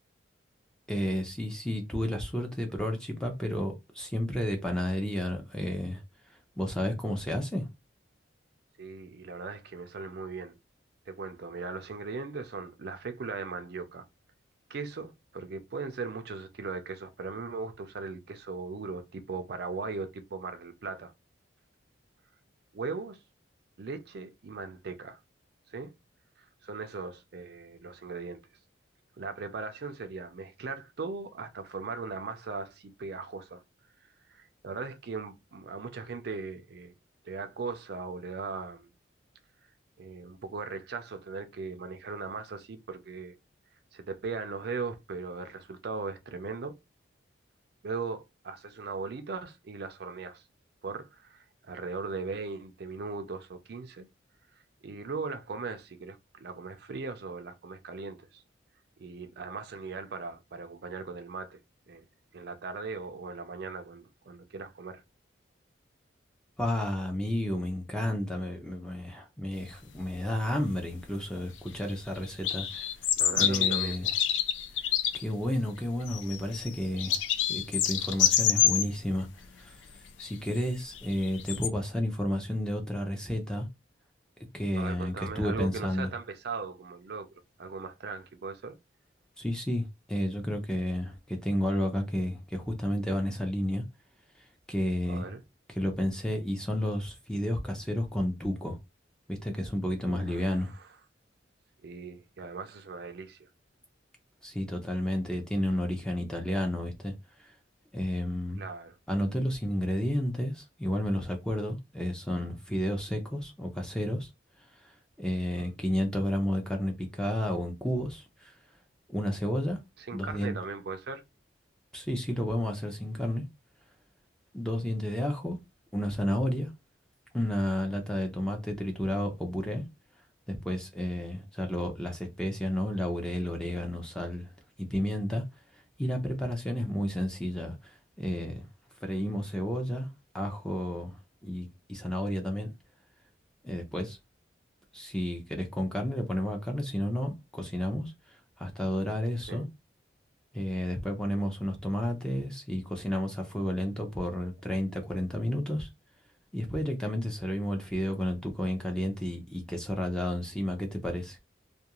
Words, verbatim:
Eh, sí, sí, tuve la suerte de probar chipá, pero siempre de panadería. Eh, ¿vos sabés cómo se hace? Sí, y la verdad es que me sale muy bien. Te cuento, mira, los ingredientes son la fécula de mandioca, queso, porque pueden ser muchos estilos de quesos, pero a mí me gusta usar el queso duro, tipo Paraguay o tipo Mar del Plata. Huevos, leche y manteca, ¿sí? Son esos eh, los ingredientes. La preparación sería mezclar todo hasta formar una masa así pegajosa. La verdad es que mm, a mucha gente eh, le da cosa o le da eh, un poco de rechazo tener que manejar una masa así porque se te pegan los dedos, pero el resultado es tremendo. Luego haces unas bolitas y las horneas por alrededor de veinte minutos o quince. Y luego las comes, si querés, las comes frías o las comes calientes. Y además son ideal para, para acompañar con el mate, eh, en la tarde o, o en la mañana cuando, cuando quieras comer. Ah, amigo, me encanta, me, me, me- me- me da hambre incluso de escuchar esa receta. La verdad que a mí también. Eh, Qué bueno, qué bueno, me parece que, que- que tu información es buenísima. Si querés, eh, te puedo pasar información de otra receta A ver, que, que contame estuve algo que no sea pensando. tan pesado como el locro, algo más tranqui, ¿puede ser? Sí, sí, eh, yo creo que, que tengo algo acá que, que justamente va en esa línea, A que, ver. que lo pensé y son los fideos caseros con tuco. Viste que es un poquito más Uf. liviano. Y, y además es una delicia. Sí, totalmente, tiene un origen italiano, ¿viste? Em, Claro. Anoté los ingredientes, igual me los acuerdo, eh, son fideos secos o caseros, eh, Ujú. quinientos gramos de carne picada o en cubos, una cebolla, Sin dos carne dientes, también puede ser. sí, sí, lo podemos hacer sin carne, dos dientes de ajo, una zanahoria, una lata de tomate triturado o puré, después eh, ya lo- las especias, ¿no? Laurel, orégano, sal y pimienta. Y la preparación es muy sencilla. Eh, Freímos cebolla, ajo y, y zanahoria también. Eh, después, si querés con carne, le ponemos la carne, si no, no, cocinamos hasta dorar ¿Sí? eso. Eh, después ponemos unos tomates y cocinamos a fuego lento por treinta cuarenta minutos. Y después directamente servimos el fideo con el tuco bien caliente y, y queso rallado encima. ¿Qué te parece?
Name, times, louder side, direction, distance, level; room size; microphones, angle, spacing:
voice 1, 0.9-6.0 6.6-7.7 66.6-72.7 73.3-74.1 75.1-77.2 77.5-79.3 79.6-79.8 80.2-83.7 84.5-86.1 89.4-93.8 94.7-95.3 95.7-98.8 99.3-100.7 104.4-107.1 107.4-107.5 107.9-108.6 109.1-114.3 114.8-118.5 119.1-119.8 120.1-120.5 121.9-123.4 124.5-125.6 125.9-126.7 127.3-129.8 130.5-134.5 134.8-135.4 136.0-138.7 139.0-140.1 140.3-141.2 141.4-142.7 143.6-144.2 144.9-148.1 148.6-149.7 150.5-155.9 156.5-161.4, left 1 dB, 5° left, 0.5 m, -31 dB
voice 2, 8.8-10.5 11.1-14.1 14.7-21.1 22.7-23.2 23.8-25.2 25.7-25.9 26.4-28.4 29.2-33.6 34.3-36.9 37.2-38.9 40.0-43.4 43.9-46.7 47.8-50.4 50.8-54.1 54.8-58.4 59.0-61.6 61.9-62.0 62.3-65.0 72.6-72.9 73.2-74.1 84.8-87.3 87.6-88.8 95.1-95.4 100.1-100.9 101.8-103.4 108.6-109.0 115.5-115.7 120.0-121.2 149.5-149.7, right 4 dB, 55° right, 0.4 m, -38 dB
sound 1, 71.7-72.0 72.2-75.2 76.0-78.9 80.2-80.6 80.9-81.7, left 10 dB, 75° left, 0.3 m, -27 dB
2.4 x 2.3 x 2.9 m
head